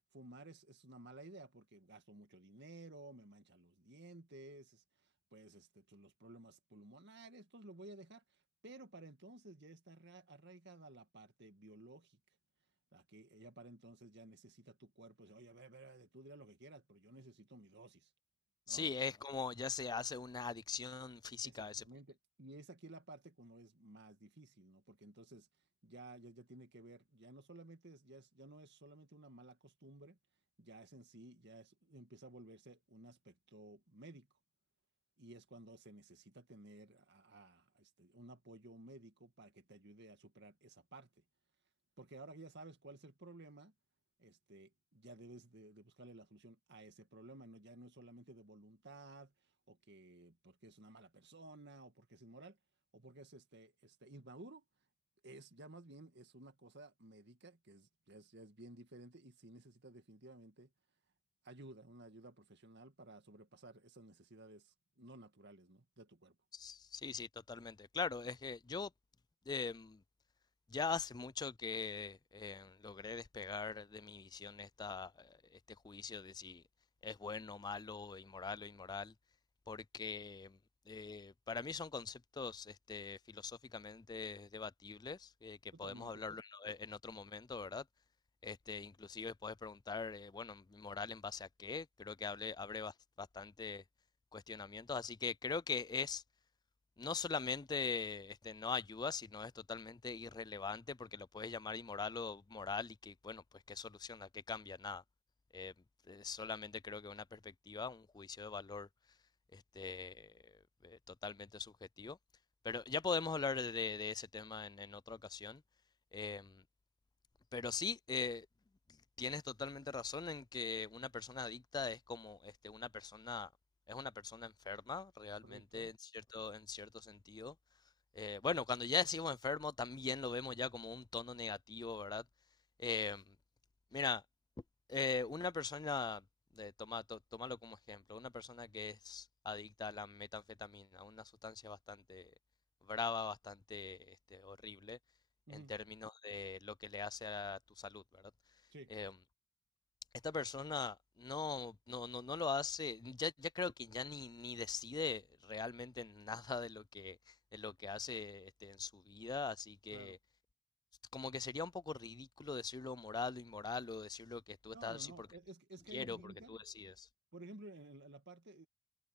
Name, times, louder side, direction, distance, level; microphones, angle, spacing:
voice 1, 0.1-4.8 5.3-8.2 8.6-12.2 12.9-18.1 18.7-18.9 21.4-25.5 25.8-30.2 30.6-34.3 35.2-41.1 42.0-43.7 44.2-49.3 49.7-52.6 52.9-54.6 55.2-60.7 61.4-66.4 85.7-86.2 125.4-125.9 145.5-145.8 148.7-148.9 159.9-160.2 164.7-166.6 167.3-168.7, right 2 dB, 60° right, 2.0 m, -55 dB
voice 2, 18.7-21.8 66.5-68.9 69.5-70.0 70.7-76.6 77.0-79.1 79.7-80.6 80.9-87.9 88.4-93.8 94.3-96.2 97.0-105.0 105.5-105.7 106.1-108.9 109.5-110.5 110.8-112.2 112.6-115.6 116.1-116.6 117.5-118.5 119.2-123.5 123.9-127.6 128.1-132.2 132.8-133.4 133.9-134.2 134.9-136.2 136.5-142.3 142.8-145.0 145.5-148.3 148.9-149.1 150.2-160.2 161.1-165.3 165.9-167.1, left 5 dB, 20° left, 0.3 m, -42 dB
head